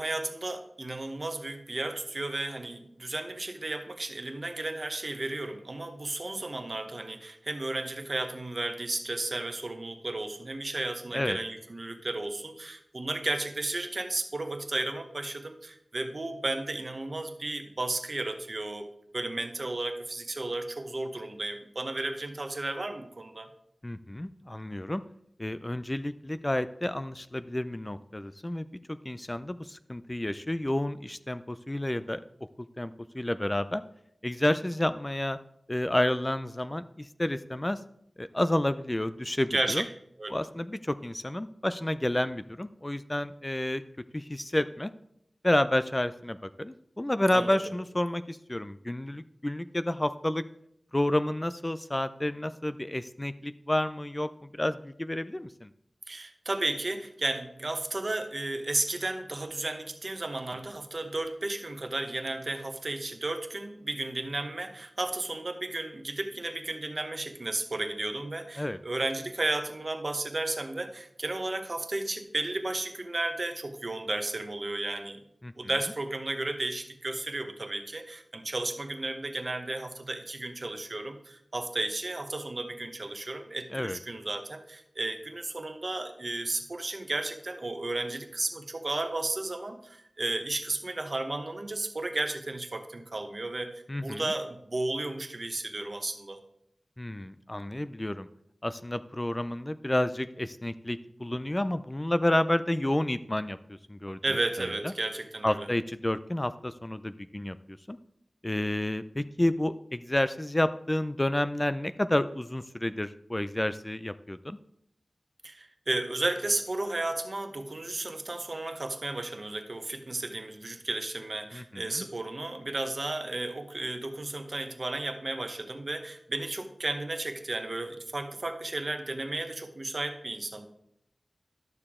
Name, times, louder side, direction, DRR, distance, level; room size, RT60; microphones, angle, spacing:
voice 1, 0.0-18.9 19.1-23.5 39.5-39.8 40.2-40.3 47.3-47.6 56.1-75.2 75.6-96.4 104.2-105.7 115.4-130.7, right 2 dB, 50° right, 6 dB, 1.0 m, -33 dB
voice 2, 23.8-25.0 25.4-32.2 32.8-33.8 34.2-35.4 35.7-37.8 38.2-39.8 40.3-43.8 44.1-44.9 45.4-50.4 50.9-55.7 68.6-68.8 75.4-75.5 83.7-84.0 93.9-94.3 97.0-98.3 98.6-104.2 104.6-104.9 105.4-108.0 108.4-114.6 121.5-122.0, left 1 dB, 20° left, 12 dB, 0.3 m, -30 dB
12.0 x 6.7 x 3.6 m, 0.76 s
wide cardioid pair, 70°, 0 cm